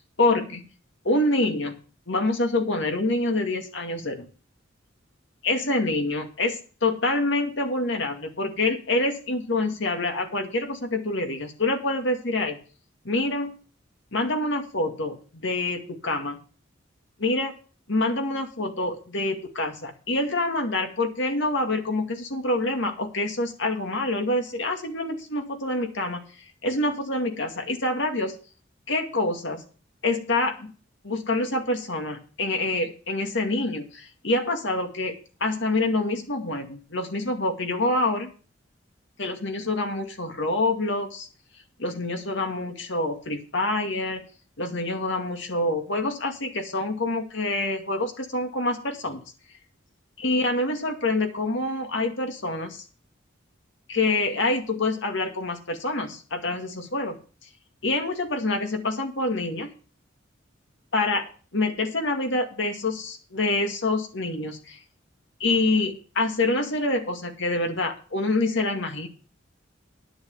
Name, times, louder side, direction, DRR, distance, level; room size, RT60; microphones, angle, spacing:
voice 1, 0.2-0.7 1.0-1.8 2.1-4.3 5.4-12.6 13.0-13.6 14.1-16.4 17.2-17.5 17.9-28.3 28.9-29.7 30.0-30.7 31.0-38.3 39.2-41.3 41.8-44.3 44.6-49.2 50.2-52.8 53.9-57.2 57.8-59.7 60.9-64.8 65.4-69.1, left 2 dB, 65° left, 4 dB, 2.2 m, -26 dB
10.5 x 7.1 x 7.1 m, 0.38 s
head